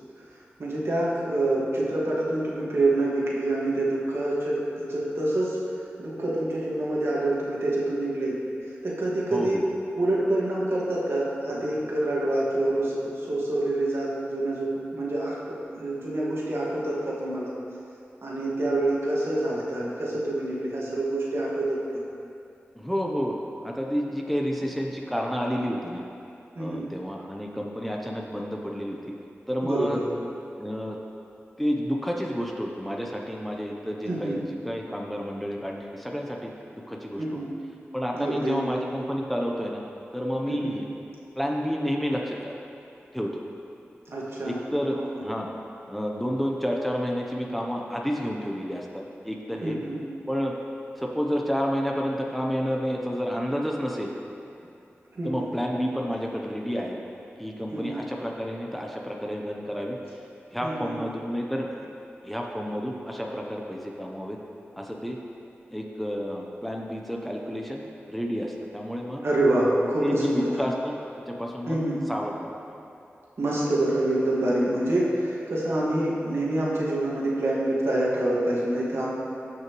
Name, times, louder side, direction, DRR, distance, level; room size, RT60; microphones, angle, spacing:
voice 1, 0.6-9.5 10.0-17.5 18.2-22.0 26.6-26.9 29.6-30.0 34.1-34.4 37.2-37.5 38.1-38.8 40.5-40.8 44.1-44.6 49.6-50.0 55.1-55.5 57.7-58.0 60.6-61.0 69.2-70.5 71.7-72.0 73.4-79.1, right 1 dB, 70° right, -5 dB, 1.9 m, -26 dB
voice 2, 9.3-9.6 22.7-23.4 23.6-26.0 26.6-29.1 29.5-30.0 30.6-31.0 31.6-37.4 37.9-39.8 40.1-40.9 41.4-42.5 43.1-43.4 44.4-45.5 45.9-49.8 50.3-50.6 51.0-54.1 55.2-57.0 57.4-60.2 60.5-61.9 62.2-64.4 64.8-65.2 65.7-69.2 70.0-71.0 71.3-71.8 72.1-72.7, equal, ahead, 0 dB, 0.8 m, -30 dB
14.5 x 6.0 x 3.1 m, 2.6 s
wide cardioid pair, 75°, 4 cm